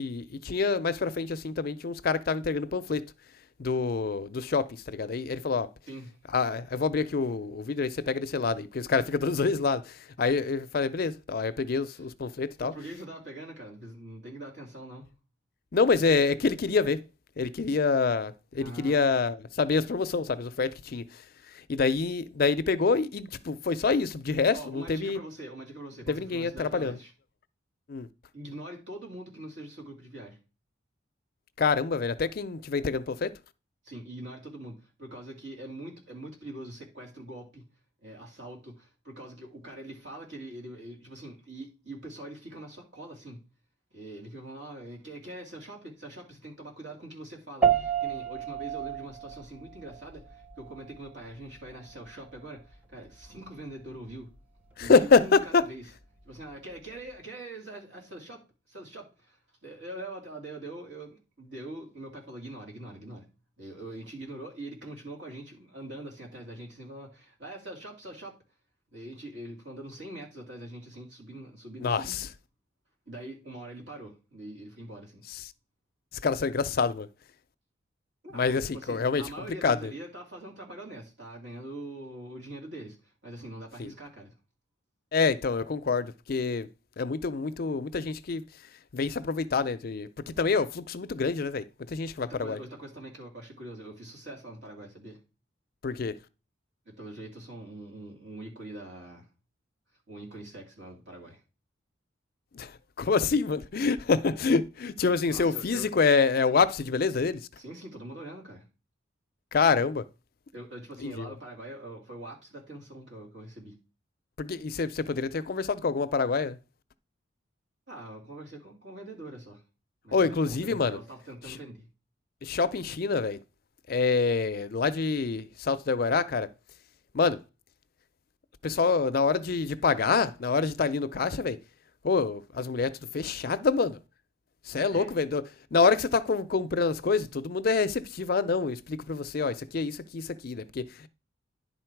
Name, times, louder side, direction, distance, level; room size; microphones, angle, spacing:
voice 1, 0.0-3.0 3.6-5.7 6.3-12.7 15.7-17.0 17.4-21.2 21.5-25.2 26.1-27.0 27.9-28.1 31.6-33.3 54.8-55.6 71.8-72.3 76.2-77.1 78.3-79.2 79.6-79.9 83.8-83.9 85.1-86.7 87.0-88.4 88.9-90.1 90.4-92.6 95.8-96.2 102.5-107.4 109.5-110.0 111.0-111.3 114.4-116.6 120.1-121.0 121.5-121.6 122.4-123.4 123.9-126.5 127.1-127.4 128.6-131.6 132.0-134.0 134.7-135.4 135.7-141.1, left 4 dB, 50° left, 0.4 m, -26 dB
voice 2, 5.9-6.2 11.9-12.0 12.6-15.1 18.6-19.3 24.5-27.1 28.3-30.4 33.8-37.7 38.0-43.4 43.9-54.3 54.8-55.8 56.2-58.4 58.7-59.4 59.6-63.3 63.6-68.4 68.9-72.2 73.1-75.2 78.2-84.3 92.2-95.2 96.9-99.3 100.1-101.4 105.3-105.9 107.6-108.6 110.5-113.8 117.9-119.6 120.0-121.9 134.9-135.2, right 1 dB, 65° right, 2.8 m, -43 dB
sound 1, 47.6-57.2, right 8 dB, 10° right, 0.6 m, -34 dB
10.5 x 4.1 x 4.5 m
head